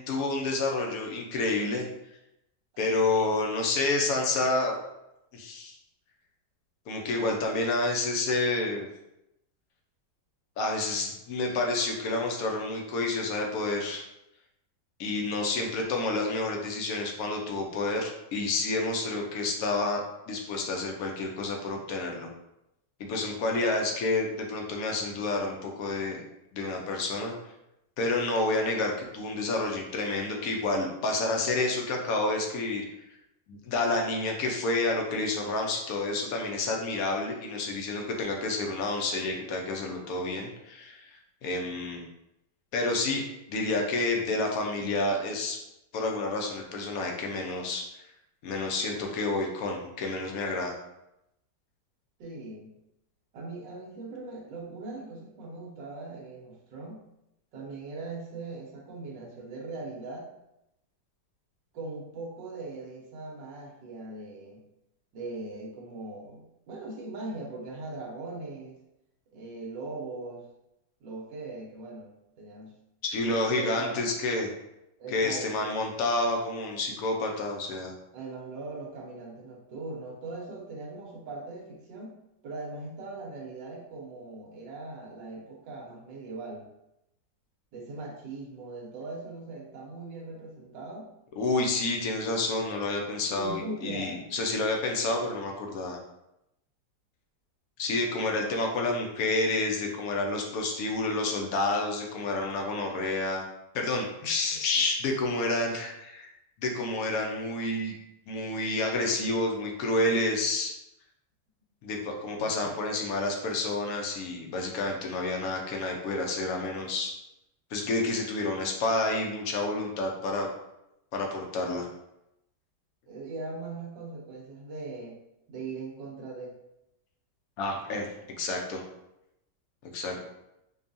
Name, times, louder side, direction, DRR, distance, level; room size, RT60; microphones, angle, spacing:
voice 1, 0.0-1.9 2.8-4.8 5.3-5.8 6.9-8.9 10.6-14.0 15.0-20.0 20.3-22.3 23.0-26.2 26.5-27.3 28.0-32.9 33.5-42.0 42.7-43.2 43.5-45.6 45.9-47.8 48.4-50.7 73.0-74.5 75.1-77.9 91.4-96.0 97.8-103.4 103.7-106.3 106.6-107.9 108.3-110.7 111.8-117.1 117.7-120.5 121.1-121.9 127.6-128.1 128.4-128.8 129.9-130.2, left 2 dB, 65° left, 1 dB, 1.0 m, -29 dB
voice 2, 52.2-52.7 53.3-57.0 57.5-60.3 61.7-64.7 65.1-68.8 69.3-70.4 71.0-72.7 73.5-74.1 75.0-75.7 78.1-82.2 82.4-86.7 87.7-91.1 93.3-94.2 112.3-113.0 123.1-125.2 125.5-126.5 130.2-130.3, right 3 dB, 80° right, -1 dB, 1.5 m, -40 dB
5.2 x 2.4 x 2.6 m, 0.86 s
omnidirectional pair, 2.0 m